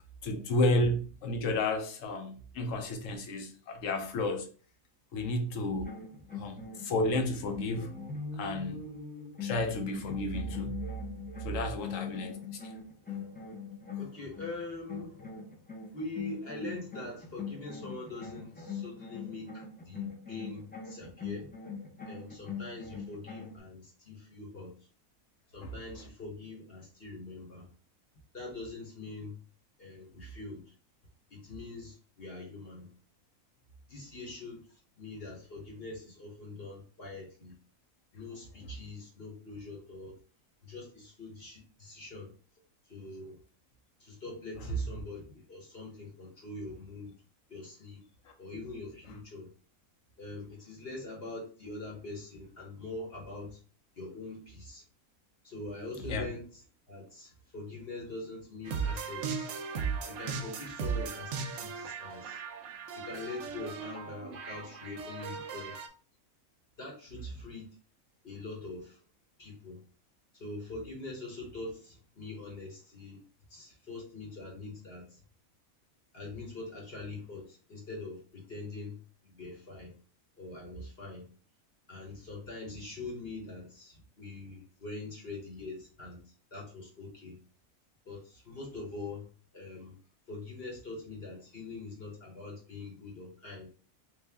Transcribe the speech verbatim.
to dwell on each other's um, inconsistencies, uh, their flaws. We need to um, for learn to forgive and try to be forgiving too. So that's what I've learned this year. Okay, um, we I learned that forgiving someone doesn't suddenly make the pain disappear. Um, sometimes you forgive and still feel hurt. Sometimes you forgive and still remember. That doesn't mean um, we failed. It means we are human. This year showed me that forgiveness is often done quietly. No speeches, no closure talk, just a slow deci- decision to to stop letting somebody or something control your mood, your sleep, or even your future. Um, it is less about the other person and more about your own peace. So I also Yeah. learned that forgiveness doesn't mean absence. You can forgive someone and still keep distance. You can let go of anger without reopening the door. That truth freed a lot of people. So forgiveness also taught me honesty. It forced me to admit that admit what actually hurt instead of pretending we were fine or I was fine. And sometimes it showed me that we weren't ready yet and that was okay. But most of all, um, forgiveness taught me that healing is not about being good or kind.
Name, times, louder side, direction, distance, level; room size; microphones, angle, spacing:
voice 1, 0.2-4.5 5.1-5.9 6.3-7.9 8.3-8.8 9.4-10.8 11.4-12.6 25.6-26.1 38.6-38.7 44.6-44.9 49.0-49.2 56.0-56.3 67.1-67.2, left 1 dB, 65° left, 1.0 m, -32 dB
sound 1, 5.7-14.5 14.9-23.6, left 6 dB, 15° left, 0.3 m, -42 dB
voice 2, 14.0-15.2 15.9-21.5 22.1-24.7 25.5-27.7 28.3-29.4 29.8-30.7 31.3-32.9 33.9-37.6 38.1-40.2 40.6-42.3 42.8-43.4 44.0-47.1 47.5-48.0 48.4-49.5 50.2-53.6 53.9-54.8 55.4-59.5 60.1-62.4 62.9-65.8 66.8-67.7 68.2-69.0 69.4-69.8 70.3-73.2 73.5-75.2 76.1-79.0 79.2-79.9 80.4-81.3 81.9-87.4 88.0-89.3 89.5-90.0 90.3-93.7, left 3 dB, 45° left, 1.2 m, -43 dB
sound 2, 58.7-65.9, right 6 dB, 65° right, 0.8 m, -37 dB
3.3 x 2.6 x 3.5 m
omnidirectional pair, 1.5 m